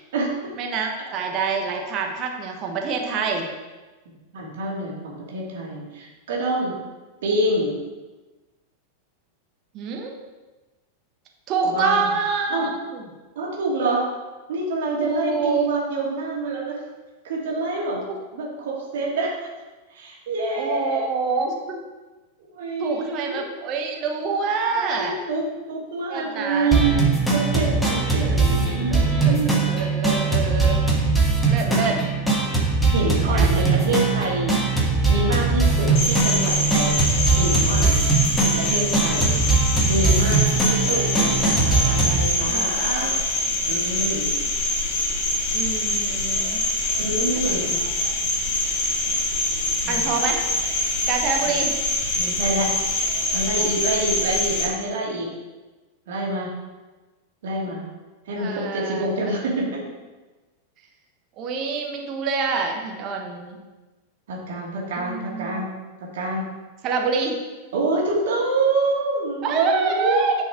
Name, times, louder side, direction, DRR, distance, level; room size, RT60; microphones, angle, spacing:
voice 1, 0.6-3.5 9.7-10.1 11.5-13.0 15.0-15.7 18.1-18.2 20.5-21.8 22.8-25.2 26.1-26.7 28.2-30.8 31.5-32.0 33.3-33.5 35.7-35.8 36.1-36.2 42.4-42.9 43.5-43.7 45.5-46.6 47.3-48.1 49.9-50.4 51.1-51.7 58.4-59.1 61.4-63.6 64.9-65.6 66.8-67.4 69.4-70.3, right 4 dB, 35° right, 2 dB, 1.4 m, -27 dB
voice 2, 4.0-6.8 7.2-7.8 11.6-12.0 12.5-12.7 13.3-14.1 14.5-16.8 17.2-18.0 18.3-19.5 19.9-21.1 22.5-23.4 24.7-27.0 27.3-29.5 31.6-32.1 32.9-34.6 35.1-37.0 37.4-38.0 38.4-43.1 43.7-44.3 47.0-47.8 49.8-50.1 51.4-51.5 52.1-52.7 53.3-55.3 56.1-56.5 57.4-57.8 58.3-59.8 64.3-65.7 66.1-66.5 67.7-70.2, right 2 dB, 55° right, -3 dB, 2.6 m, -26 dB
sound 1, 26.7-42.3, right 3 dB, 5° left, 1.7 m, -21 dB
Cricket, 35.9-54.6, left 1 dB, 45° left, 2.8 m, -24 dB
10.0 x 5.3 x 4.6 m, 1.2 s
figure-of-eight pair, 90°, 0 cm